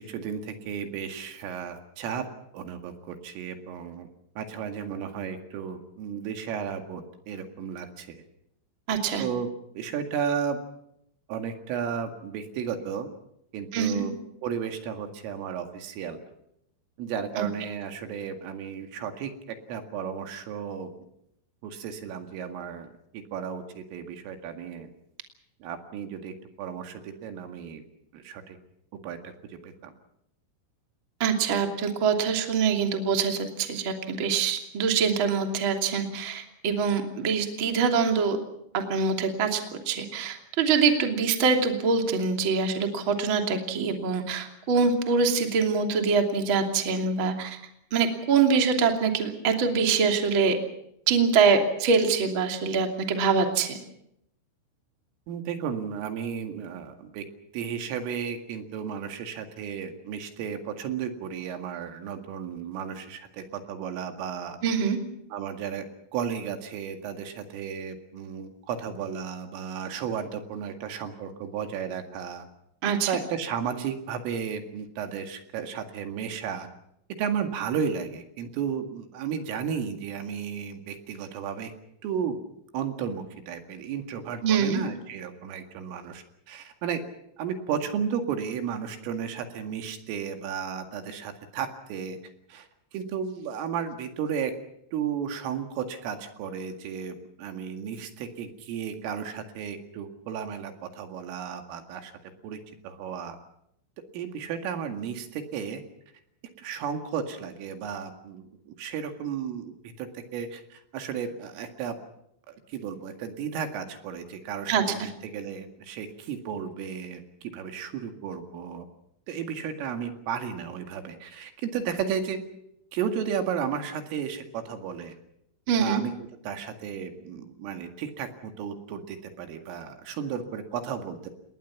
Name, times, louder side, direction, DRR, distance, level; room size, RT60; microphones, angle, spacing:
voice 1, 0.0-2.2 2.5-4.1 4.4-8.2 9.2-9.5 9.8-10.6 11.3-13.1 13.5-14.1 14.4-16.2 17.0-19.3 19.7-21.1 21.6-24.9 25.6-27.8 28.1-28.6 29.0-29.2 29.5-29.9 55.3-57.3 57.5-64.6 65.3-65.8 66.1-72.5 73.1-76.7 77.2-81.7 82.0-82.4 82.7-87.0 87.4-92.2 92.5-92.7 92.9-94.5 94.9-102.1 102.4-103.4 104.1-105.8 106.6-112.0 112.5-118.9 119.3-122.4 122.9-125.2 125.8-126.1 126.4-131.3, right 7 dB, 75° right, 6 dB, 4.5 m, -34 dB
voice 2, 8.9-9.2 13.7-14.0 17.4-17.5 31.2-38.4 38.7-39.6 39.9-47.6 47.9-50.6 51.1-53.8 64.6-65.0 72.8-73.1 84.4-84.8 114.7-115.1 125.7-126.0, right 5 dB, 30° right, 4 dB, 2.6 m, -24 dB
29.5 x 20.5 x 6.0 m, 0.76 s
omnidirectional pair, 6.0 m